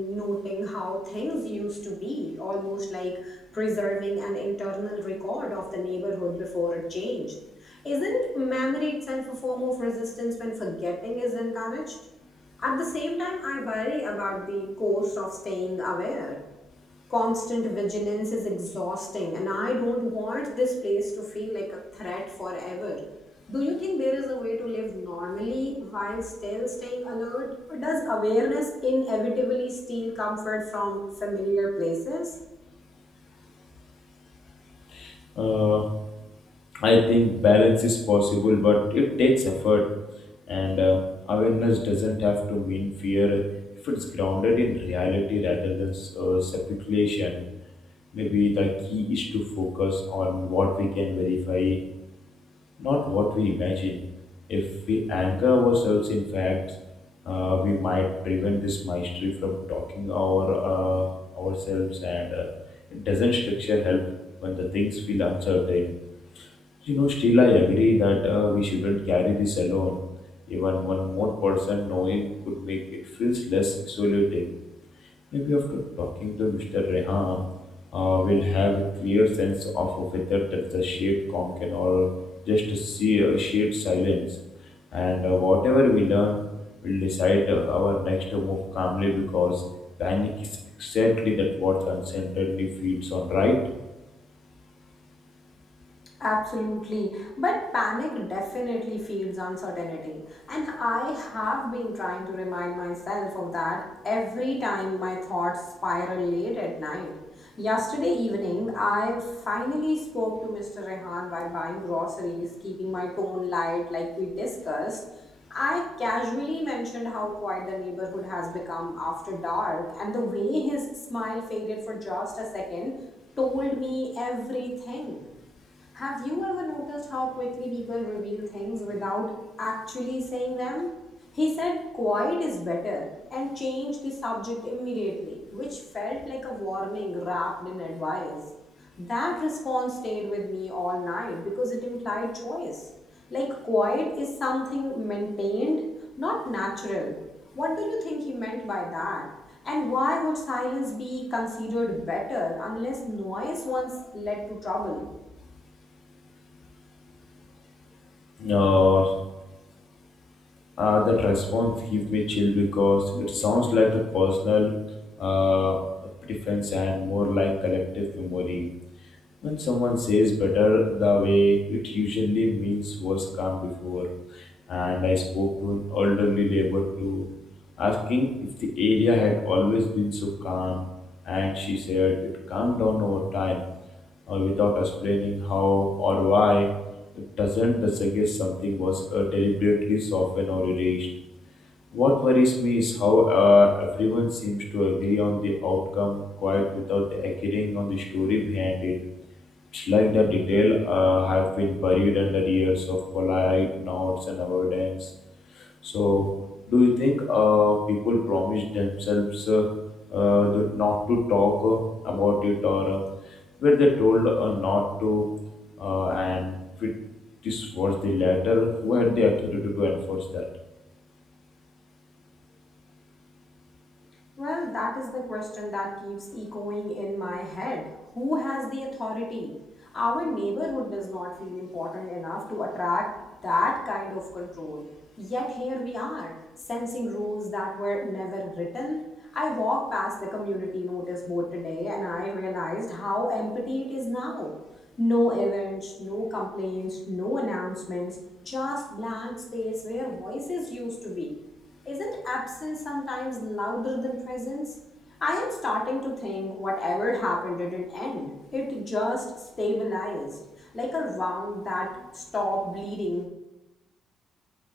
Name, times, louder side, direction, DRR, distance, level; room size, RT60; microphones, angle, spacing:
voice 1, 0.0-7.3 7.6-11.9 12.6-16.4 17.1-23.0 23.5-32.3 96.2-107.1 107.4-115.0 115.5-122.9 123.4-125.2 125.9-129.3 129.6-130.9 131.3-138.4 139.0-142.8 143.3-145.8 146.2-147.2 147.5-155.1 224.4-227.8 228.1-229.5 229.8-233.1 233.4-234.8 235.2-236.3 236.7-239.0 239.3-244.5 245.0-248.2 248.4-251.3 251.8-254.7 255.2-260.3 260.6-263.3, left 1 dB, 35° left, -2 dB, 1.7 m, -29 dB
voice 2, 34.9-35.9 36.7-39.8 40.5-41.0 41.3-43.4 43.8-46.5 46.9-47.4 48.1-51.8 52.8-54.0 54.5-56.6 57.3-61.1 61.3-62.5 62.9-64.0 64.4-65.9 66.4-66.5 66.8-70.0 70.5-72.8 73.2-74.5 75.3-77.4 77.9-82.1 82.4-84.2 84.9-86.4 86.8-89.6 90.0-90.5 90.8-93.6 158.4-159.1 160.8-164.7 165.2-165.8 166.5-168.7 169.4-174.0 174.3-177.3 177.8-178.3 178.8-180.8 181.3-182.2 182.5-183.6 184.3-186.7 187.4-191.1 191.9-198.9 199.7-205.1 205.8-206.2 206.7-209.6 210.1-211.8 212.0-213.0 213.6-215.2 215.8-216.5 216.8-216.9 217.4-220.4, left 3 dB, 70° left, 1 dB, 1.5 m, -23 dB
8.2 x 4.5 x 3.7 m, 1.0 s
cardioid pair, 90°, 0 cm